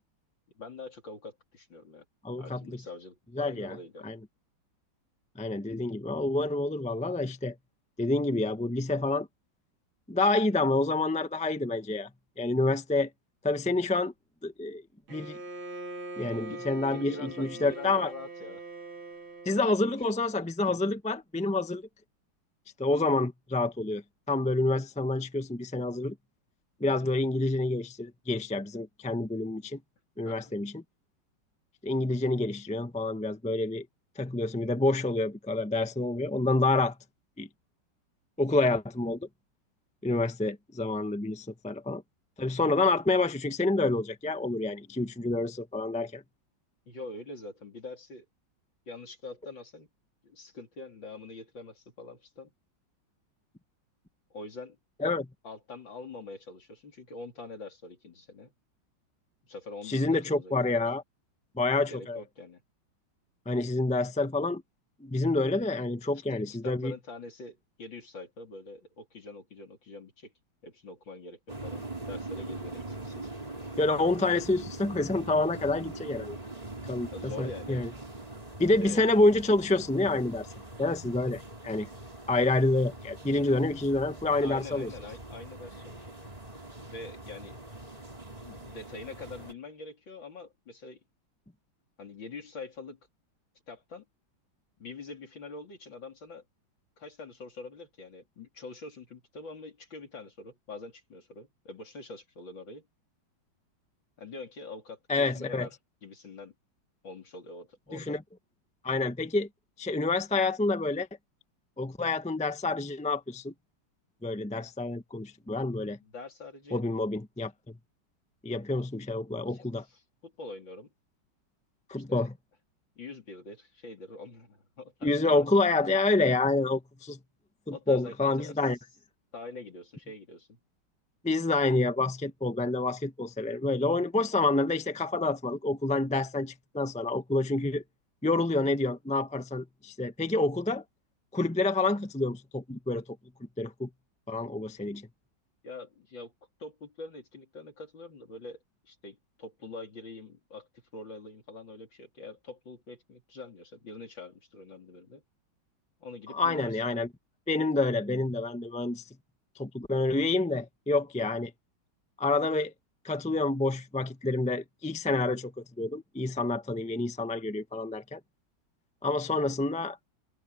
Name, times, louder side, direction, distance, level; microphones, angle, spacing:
voice 1, 0.6-2.0 2.4-4.1 16.5-18.6 19.8-19.9 30.3-30.4 46.9-48.2 48.9-49.9 50.2-52.5 54.3-54.8 55.4-58.5 59.4-60.9 61.8-62.6 66.3-70.3 70.6-73.3 77.1-77.8 78.7-79.0 84.4-86.1 86.9-87.6 88.4-91.0 92.0-93.0 93.7-94.0 94.8-96.4 97.0-102.9 104.2-105.7 106.0-106.5 107.0-108.2 116.0-116.8 118.7-118.9 119.5-120.9 122.0-122.3 123.0-125.5 127.7-128.5 129.3-130.6 145.6-146.3 146.6-148.6 148.8-155.2 156.0-156.8, left 3 dB, 70° left, 4.1 m, -44 dB
voice 2, 2.2-2.8 3.3-3.8 4.0-4.2 5.4-7.5 8.0-9.3 10.1-12.1 12.4-13.1 13.4-14.1 14.4-14.8 15.1-15.4 16.2-18.1 19.4-21.8 22.8-24.0 24.3-26.2 26.8-29.8 30.2-30.8 31.8-33.9 34.2-36.9 37.4-37.5 38.4-39.3 40.0-42.0 42.4-46.2 55.0-55.3 59.9-61.0 61.6-62.2 63.5-64.6 65.0-66.9 73.8-76.4 76.8-77.9 78.6-80.5 80.8-81.9 82.3-84.9 105.1-105.7 107.9-108.2 108.8-109.5 109.8-111.1 111.8-113.5 114.2-116.0 116.7-117.8 118.4-119.8 121.9-122.3 125.0-127.2 127.7-128.8 131.2-137.8 138.2-140.8 141.3-143.0 143.6-143.9 144.3-145.1 156.3-157.1 157.5-159.0 159.6-161.5 162.2-162.7 163.0-168.2 169.0-170.0, left 2 dB, 5° left, 0.5 m, -28 dB
Bowed string instrument, 15.1-19.8, right 2 dB, 90° right, 3.9 m, -42 dB
sound 1, 71.5-89.5, right 2 dB, 20° right, 4.0 m, -42 dB
omnidirectional pair, 2.2 m